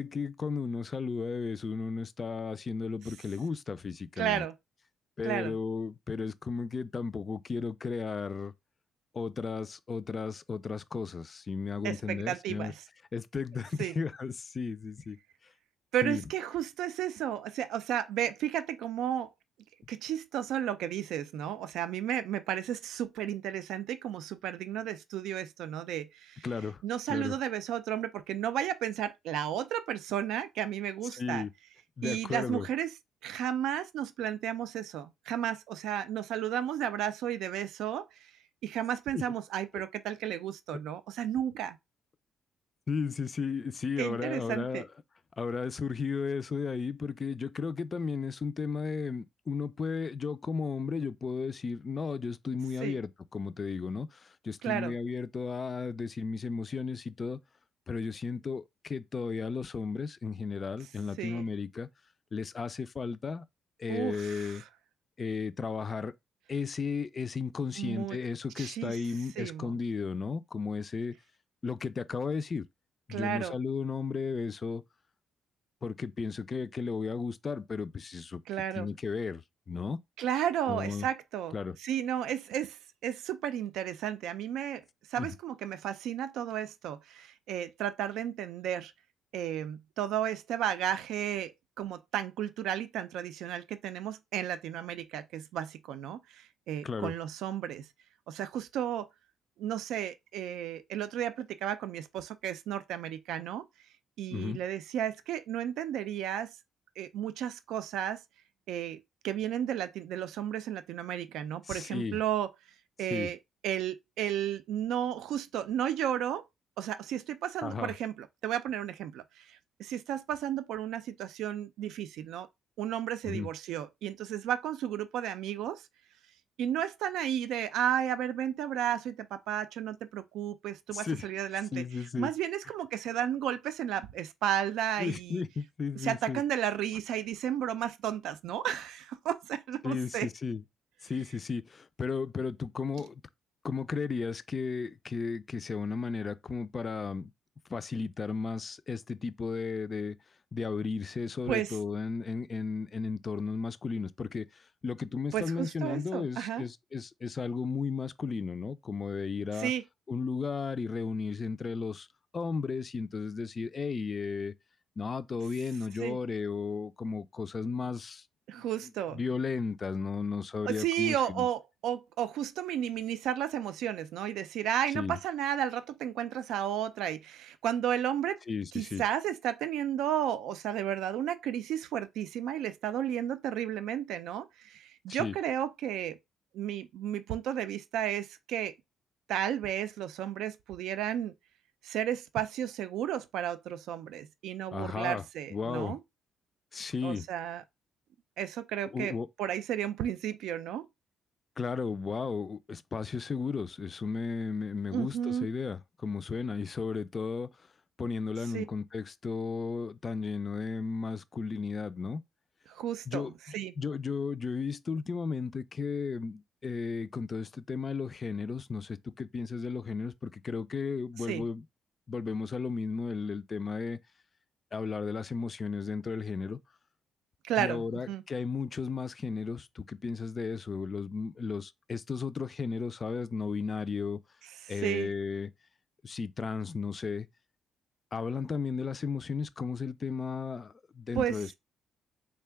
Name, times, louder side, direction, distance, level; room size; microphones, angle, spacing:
voice 1, 0.0-4.5 5.2-8.5 9.1-12.7 13.1-15.2 16.0-16.2 26.4-26.8 27.1-27.4 31.2-31.5 32.0-32.7 39.1-39.2 42.9-44.9 45.4-57.4 57.9-61.9 62.3-63.4 63.8-64.6 65.2-66.1 66.5-71.1 71.6-72.7 73.1-74.8 75.8-78.4 78.8-79.4 79.7-80.0 80.7-81.1 81.5-81.8 85.2-85.3 96.8-97.1 104.3-104.6 111.6-112.2 113.1-113.3 117.6-117.9 123.2-123.5 130.9-131.3 131.7-132.3 135.0-136.4 139.8-140.6 141.0-143.2 143.6-147.3 147.7-150.2 150.5-159.7 160.1-162.1 162.3-164.5 165.0-168.2 168.8-171.5 174.9-175.2 178.5-179.0 185.1-185.3 194.7-195.2 195.5-196.0 196.7-197.3 198.8-199.3 201.6-207.5 208.0-212.2 213.1-213.3 213.8-221.6 222.1-224.0 224.7-226.6 227.6-234.2 234.7-235.5 236.0-237.3 238.1-241.6, left 5 dB, 40° left, 0.3 m, -34 dB
voice 2, 4.2-4.5 5.2-5.5 11.8-12.8 13.8-13.9 15.9-19.3 19.9-26.5 26.8-31.4 32.0-32.9 33.2-38.3 38.6-41.8 44.0-44.8 52.8-53.0 54.6-54.9 61.2-61.5 63.9-64.6 67.8-68.2 68.6-69.0 69.4-69.7 73.1-73.6 78.5-78.9 80.2-84.8 85.1-88.9 89.3-97.9 98.3-99.1 99.6-103.7 104.2-106.5 107.0-108.2 108.7-112.5 113.0-113.4 113.6-116.4 116.8-122.5 122.8-125.8 126.6-131.8 132.2-135.4 136.0-140.3 151.5-151.8 155.3-156.6 159.6-159.8 166.0-166.2 168.5-169.2 170.7-178.4 178.7-186.2 186.5-188.7 189.3-191.3 191.8-196.0 197.0-197.6 198.4-200.9 204.9-205.5 208.5-208.7 212.7-213.3 213.5-213.7 221.3-221.4 227.4-228.2 234.8-235.1 241.1-241.5, right 10 dB, 85° right, 0.3 m, -33 dB
3.5 x 2.2 x 3.4 m
cardioid pair, 90°, 0 cm